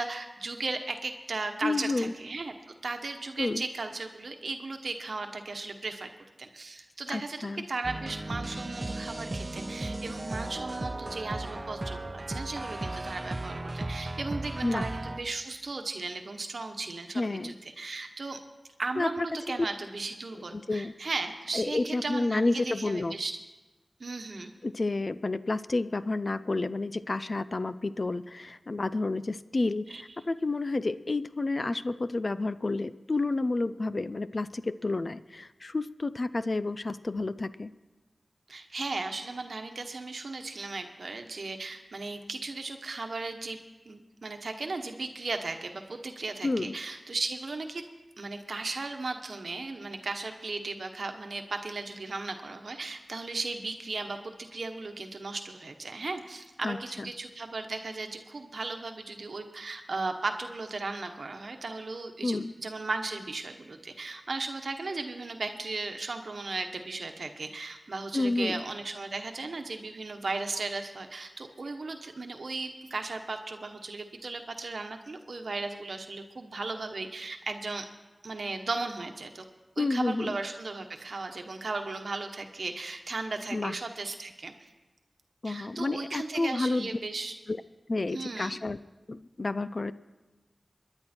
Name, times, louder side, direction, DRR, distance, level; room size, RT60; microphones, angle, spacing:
voice 1, 0.0-2.5 2.8-6.1 6.4-7.4 7.7-18.4 18.8-23.3 24.0-24.5 29.9-30.0 38.5-43.6 43.9-47.8 48.2-77.8 78.2-79.4 79.8-84.7 85.4-87.3 88.1-88.6, right 3 dB, 75° right, 5 dB, 1.1 m, -36 dB
voice 2, 1.6-2.1 3.4-3.6 7.1-7.7 14.6-14.9 17.1-17.5 19.0-19.3 20.5-20.9 21.5-23.2 24.6-37.7 46.4-46.8 56.6-57.1 62.2-62.5 68.1-68.6 79.8-80.4 83.5-83.7 85.4-86.9 87.5-87.6 87.9-88.8 89.1-89.9, left 2 dB, 50° left, 14 dB, 0.4 m, -30 dB
sound 1, 7.8-15.2, right 2 dB, 40° right, 0.9 m, -36 dB
26.0 x 10.5 x 4.4 m, 1.1 s
wide cardioid pair, 75°, 0 cm